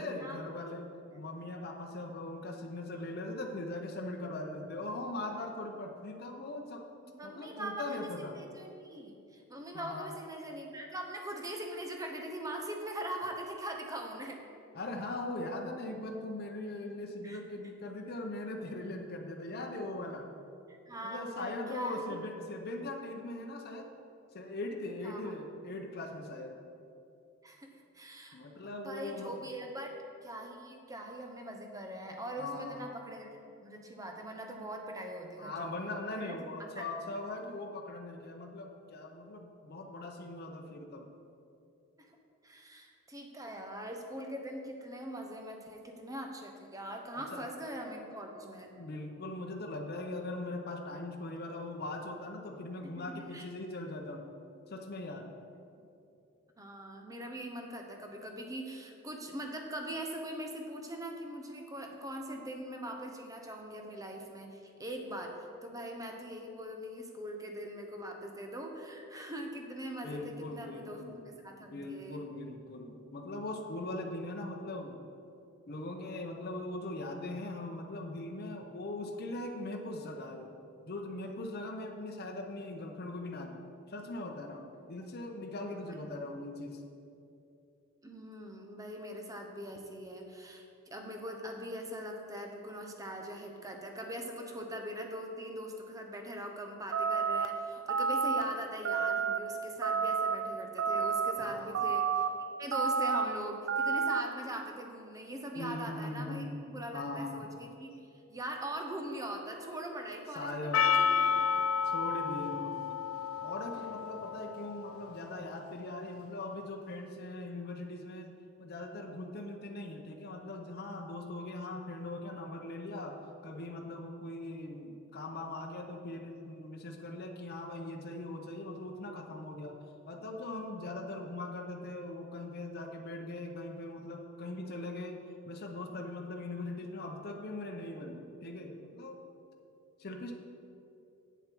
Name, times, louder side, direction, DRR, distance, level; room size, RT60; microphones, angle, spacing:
voice 1, 0.0-6.8 7.2-8.3 9.7-10.1 14.7-20.3 21.0-23.9 24.3-26.5 28.3-29.3 29.6-29.8 32.4-32.9 35.4-41.1 47.3-47.4 48.8-54.4 54.7-55.3 70.0-71.3 71.6-75.0 75.7-80.5 80.9-86.8 101.4-101.8 105.6-107.5 110.3-110.8 111.8-112.9 113.4-118.3 118.6-123.2 123.4-135.2 135.5-139.2 140.0-140.3, left 2 dB, 50° left, 2 dB, 0.7 m, -40 dB
voice 2, 7.0-14.4 17.2-17.7 20.7-22.2 25.0-25.4 27.4-29.9 30.2-36.4 42.0-42.1 42.4-48.8 52.8-53.5 56.6-71.0 71.2-72.2 85.7-86.0 88.0-102.3 102.6-111.7, right 1 dB, 15° right, 3 dB, 0.8 m, -42 dB
sound 1, 96.9-97.5 97.9-98.4 98.8-99.4 99.8-100.3 100.8-101.3 101.7-102.3 102.7-103.2 103.7-104.2, right 5 dB, 70° right, 0.5 m, -29 dB
Percussion, 110.7-115.3, left 6 dB, 90° left, 0.4 m, -31 dB
8.2 x 7.2 x 4.5 m, 2.7 s
head